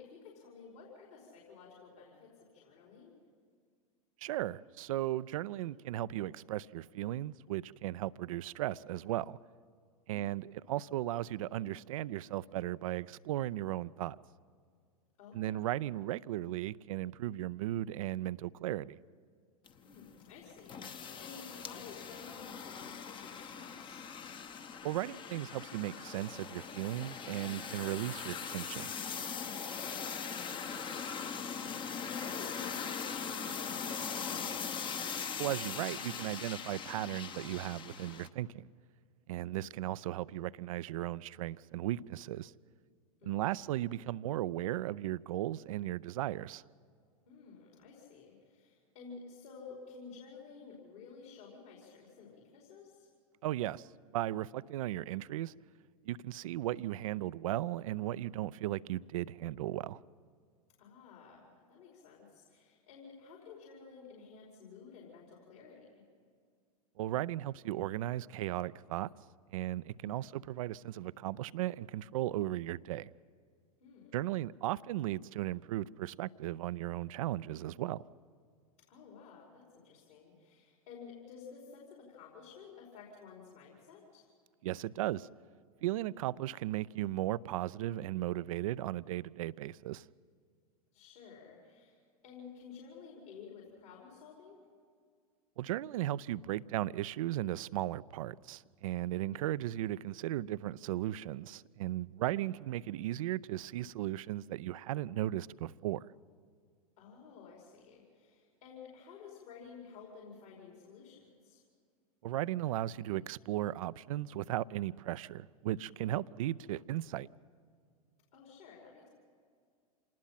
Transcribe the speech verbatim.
If you could tell me, what are the psychological benefits of journaling? Sure. So, journaling can help you express your feelings, which can help reduce stress as well. And it also allows you to understand yourself better by exploring your own thoughts. And then Oh, writing regularly can improve your mood and mental clarity. hmm, I see. And why is writing important for mental health? Well, writing things helps you make sense of your feelings and can release your tension. Well, as you write, you can identify patterns that you have within your thinking. And this can also help you recognize your own strengths and weaknesses. And lastly, you become more aware of your goals and your desires. Hmm, I see. And so, can journaling really show me my strengths and weaknesses? Oh, yes, by reflecting on your entries, you can see what you handled well and what you don't feel like you did handle well. Ah, that makes sense. And how can journaling enhance mood and mental clarity? Well, writing helps you organize chaotic thoughts, and it can also provide a sense of accomplishment and control over your day. Hmm. Journaling often leads to an improved perspective on your own challenges as well. Oh, wow, that's interesting. And does this sense of accomplishment affect one's mindset? Yes, it does. Feeling accomplished can make you more positive and motivated on a day to day basis. Sure. And can journaling aid with problem solving? Well, journaling helps you break down issues into smaller parts, and it encourages you to consider different solutions. And writing can make it easier to see solutions that you hadn't noticed before. Oh, I see. And how does writing help in finding solutions? Well, writing allows you to explore options without any pressure, which can help lead to insight. Oh, sure, that makes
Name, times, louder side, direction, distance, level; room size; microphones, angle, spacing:
voice 1, 0.0-3.1 10.1-10.3 15.2-15.7 19.8-24.1 29.8-34.7 39.6-39.9 43.2-43.5 47.3-53.1 60.8-66.0 70.0-70.5 73.8-74.2 78.9-84.3 90.9-94.6 99.2-99.3 102.3-102.6 107.0-111.6 118.3-119.1, left 5 dB, 65° left, 5.2 m, -53 dB
voice 2, 4.2-9.4 10.1-14.2 15.3-19.0 24.8-28.9 35.4-38.7 39.3-42.5 43.2-46.6 53.4-53.9 54.1-55.5 56.0-60.0 67.0-69.1 69.5-73.1 74.1-78.1 84.6-85.3 85.8-90.1 95.6-106.0 112.2-117.3, right 14 dB, 60° right, 0.5 m, -36 dB
sound 1, 19.7-38.3, left 6 dB, 25° left, 1.0 m, -41 dB
27.0 x 19.5 x 5.8 m
figure-of-eight pair, 95°, 20 cm